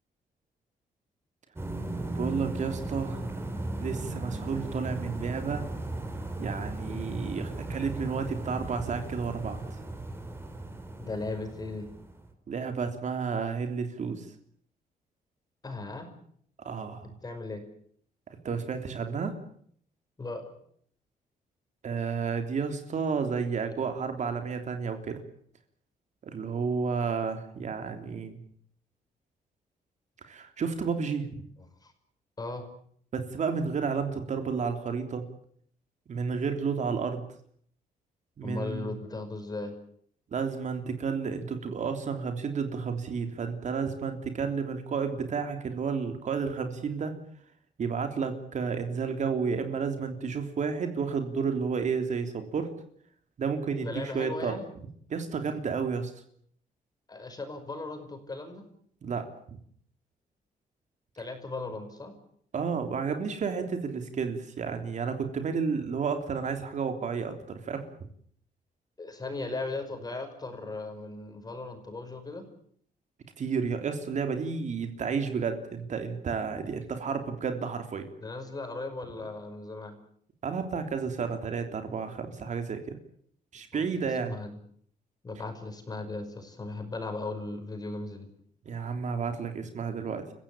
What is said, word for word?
بقول لك يا اسطى، لسه مسحول طالع من لعبة، يعني اكلت من وقتي بتاع اربع ساعات كده ورا بعض. ده لعبة ايه؟ لعبة اسمها هيلة لوز. اه. اه. بتعمل ايه؟ انت ما سمعتش عنها؟ لا. آه دي يا اسطى زي اجواء حرب عالمية تانية وكده، اللي هو يعني شفت بابجي؟ اه. بس بقى من غير علامة الضرب اللي على الخريطة، من غير لود على الأرض، امال من اللوت بتاخده ازاي؟ لازم تكلم، انتوا بتبقى اصلا خمسين ضد خمسين، فانت لازم تكلم القائد بتاعك اللي هو القائد الخمسين ده، يبعت لك انزال جوي، يا اما لازم تشوف واحد واخد دور اللي هو ايه زي سبورت، ده ممكن ده يديك لعبة شوية حلوة يعني؟ طاقة. يا اسطى جامدة قوي يا اسطى. شبه فالورانت والكلام ده؟ لا. انت لعبت فالورانت صح؟ اه، ما عجبنيش فيها حتة السكيلز، يعني انا كنت مالي اللي هو اكتر، انا عايز حاجة واقعية اكتر، فاهم؟ ثانية، اللعبة ديت واقعية أكتر من فالورانت وبابجي وكده؟ كتير يا يا اسطى، اللعبة دي انت عايش بجد، انت انت انت في حرب بجد حرفيا. ده نازلة قريب ولا من زمان؟ أنا بتاع كذا سنة، تلاتة أربعة خمسة حاجة زي كده، مش بعيدة اسمها يعني. دي، ببعت لي اسمها ديت، بس أنا بحب ألعب أوي الفيديو جيمز دي. يا عم هبعت لك اسمها دلوقتي.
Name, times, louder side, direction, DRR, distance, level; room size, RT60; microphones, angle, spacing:
Ambience City Quiet Night Air Tone, 1.6-12.3, right 2 dB, 15° right, 3.7 m, -36 dB
voice 1, 2.1-3.3 3.8-5.6 6.4-9.6 12.5-14.3 16.6-17.1 18.3-19.4 21.8-25.2 26.3-28.4 30.2-31.4 33.1-35.2 36.1-37.2 38.4-38.9 40.3-47.1 47.8-52.7 53.4-54.6 55.1-56.1 59.0-59.6 62.5-67.8 73.4-78.1 80.4-83.0 83.5-84.3 88.6-90.2, right 5 dB, 55° right, 6 dB, 3.3 m, -31 dB
voice 2, 11.0-11.9 15.6-16.1 17.0-17.6 20.2-20.4 31.8-31.9 32.4-32.7 38.4-39.8 53.8-54.7 57.1-58.6 61.2-62.1 69.0-72.5 78.2-80.0 83.7-84.6 85.2-88.3, left 3 dB, 25° left, 6 dB, 5.5 m, -37 dB
29.0 x 16.0 x 8.7 m, 0.63 s
cardioid pair, 125°, 15 cm